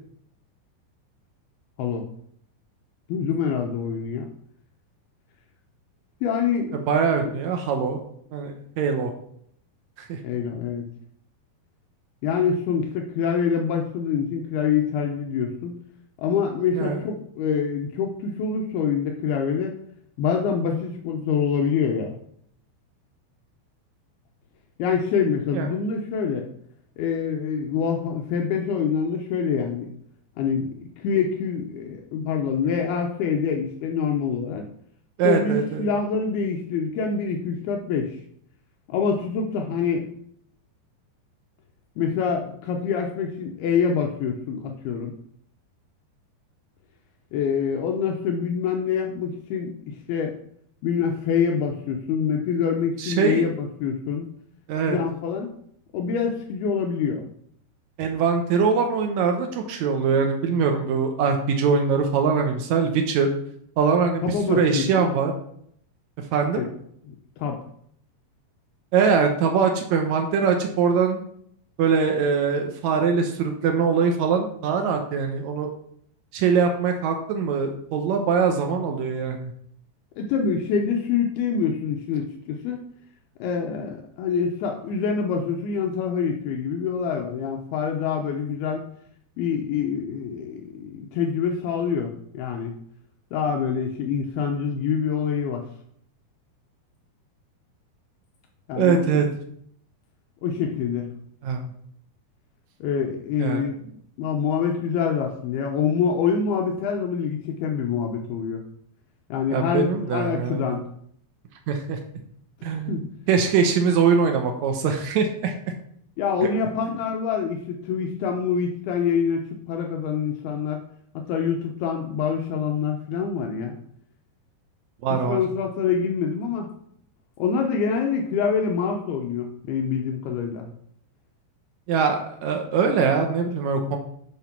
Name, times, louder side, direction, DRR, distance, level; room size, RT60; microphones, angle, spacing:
voice 1, 3.1-4.3 6.2-6.8 10.2-10.8 12.2-15.7 16.2-19.7 20.2-22.2 24.8-26.5 27.0-29.9 30.4-34.7 35.2-38.2 38.9-40.1 42.0-45.1 47.3-50.4 50.8-54.3 54.9-55.5 55.9-57.3 64.2-65.1 66.5-66.7 67.1-67.6 80.2-82.8 83.4-88.8 89.4-92.7 93.3-95.6 98.7-99.0 100.4-101.1 102.8-103.9 104.2-108.6 109.3-110.8 112.6-113.0 116.2-120.8 121.1-123.8 125.3-126.7 127.4-130.7, left 6 dB, 75° left, 2 dB, 2.7 m, -25 dB
voice 2, 6.7-8.0 8.3-9.1 10.0-10.2 16.8-17.0 25.5-25.7 35.2-35.9 53.0-53.4 54.7-55.0 58.0-63.3 63.8-65.3 66.3-66.6 68.9-71.2 71.8-75.7 76.3-79.5 98.8-99.3 101.4-101.7 103.4-103.7 109.5-110.7 111.7-112.0 112.6-115.5 125.0-125.4 131.9-134.0, right 6 dB, 85° right, 4 dB, 1.6 m, -22 dB
11.0 x 5.1 x 5.9 m, 0.68 s
omnidirectional pair, 4.7 m